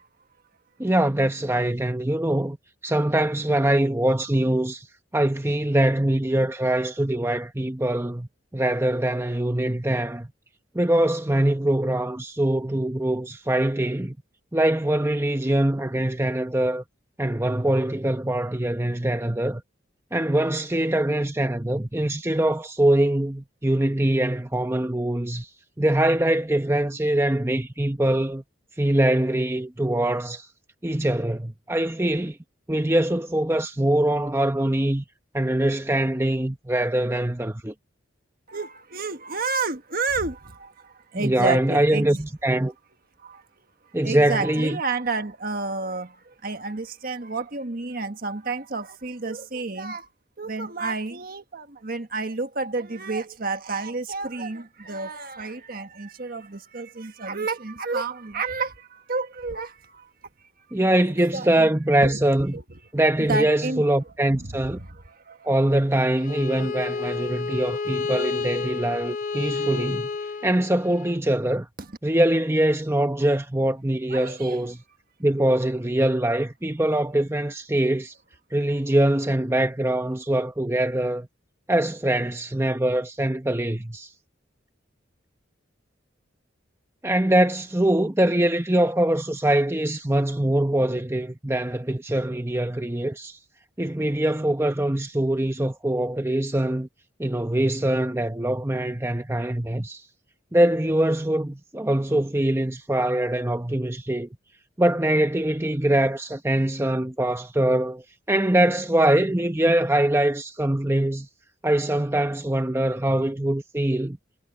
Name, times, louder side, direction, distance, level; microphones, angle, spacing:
voice 1, 0.8-2.6 2.8-4.9 5.1-10.3 10.7-14.1 14.5-16.8 17.2-19.6 20.1-25.5 25.8-28.4 28.8-30.5 30.8-32.4 32.7-35.0 35.3-37.7 41.1-42.7 43.9-44.8 60.7-62.5 62.9-64.8 65.4-70.1 70.4-71.7 72.0-74.8 75.2-78.1 78.5-81.3 81.7-84.1 87.0-93.4 93.8-96.9 97.2-100.0 100.5-104.3 104.8-111.3 111.6-114.2, right 1 dB, 15° right, 0.9 m, -23 dB
voice 2, 38.5-42.2 43.2-43.4 44.0-50.1 50.4-60.1 60.8-60.9 61.3-61.7 62.0-62.2 62.5-62.6 63.2-63.8 64.3-65.5 66.9-67.1 71.8-71.9 74.1-74.7, right 3 dB, 50° right, 1.6 m, -30 dB
Bowed string instrument, 66.2-71.1, left 4 dB, 45° left, 0.8 m, -30 dB
head